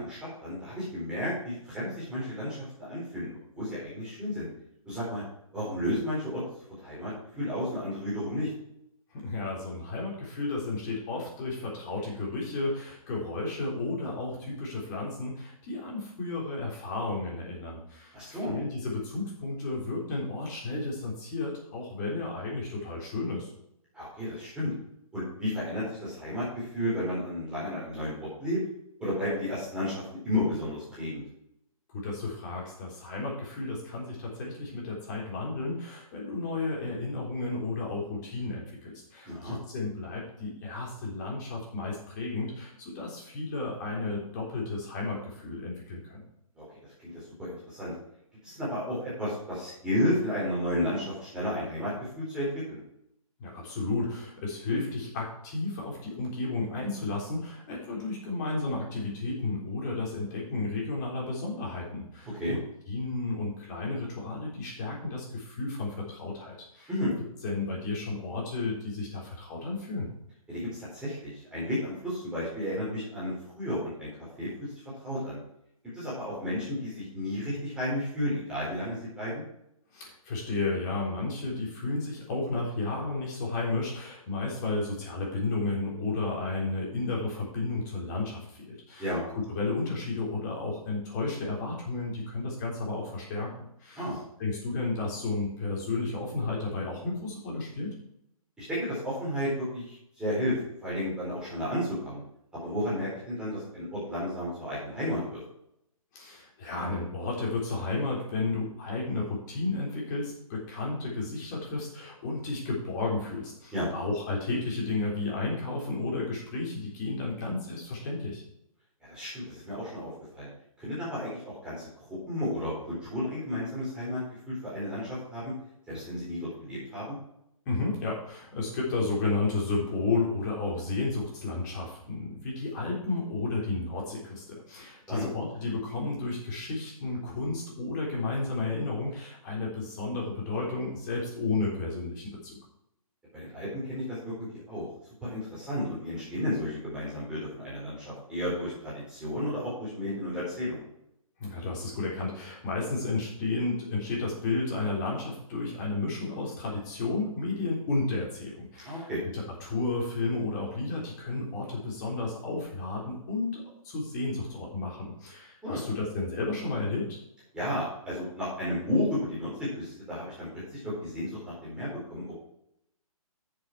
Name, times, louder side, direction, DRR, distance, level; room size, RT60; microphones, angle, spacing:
voice 1, 0.0-3.3 3.5-4.5 4.8-5.2 5.5-6.4 6.8-8.5 18.1-18.5 23.9-24.7 25.1-28.6 29.0-31.2 39.2-39.6 46.6-46.7 47.0-47.9 48.4-51.9 52.2-52.8 62.4-62.6 66.9-67.1 70.5-74.1 74.4-74.5 75.0-75.4 75.9-79.4 89.0-89.2 94.0-94.2 98.6-100.6 100.8-102.2 102.6-105.4 113.7-113.9 119.0-120.5 120.8-121.9 122.3-124.2 124.5-125.5 125.9-127.2 135.1-135.2 143.3-144.9 145.2-150.8 158.8-159.2 165.6-165.8 167.5-172.3, left 1 dB, 5° right, -9 dB, 4.1 m, -32 dB
voice 2, 9.1-23.5 31.9-46.2 53.4-62.3 62.9-66.9 67.4-70.1 79.9-89.1 89.3-93.5 93.8-94.1 94.4-97.9 106.1-118.4 127.7-142.6 151.4-167.2, left 3 dB, 30° left, -3 dB, 3.7 m, -32 dB
10.0 x 6.9 x 4.7 m, 0.78 s
hypercardioid pair, 155°, 19 cm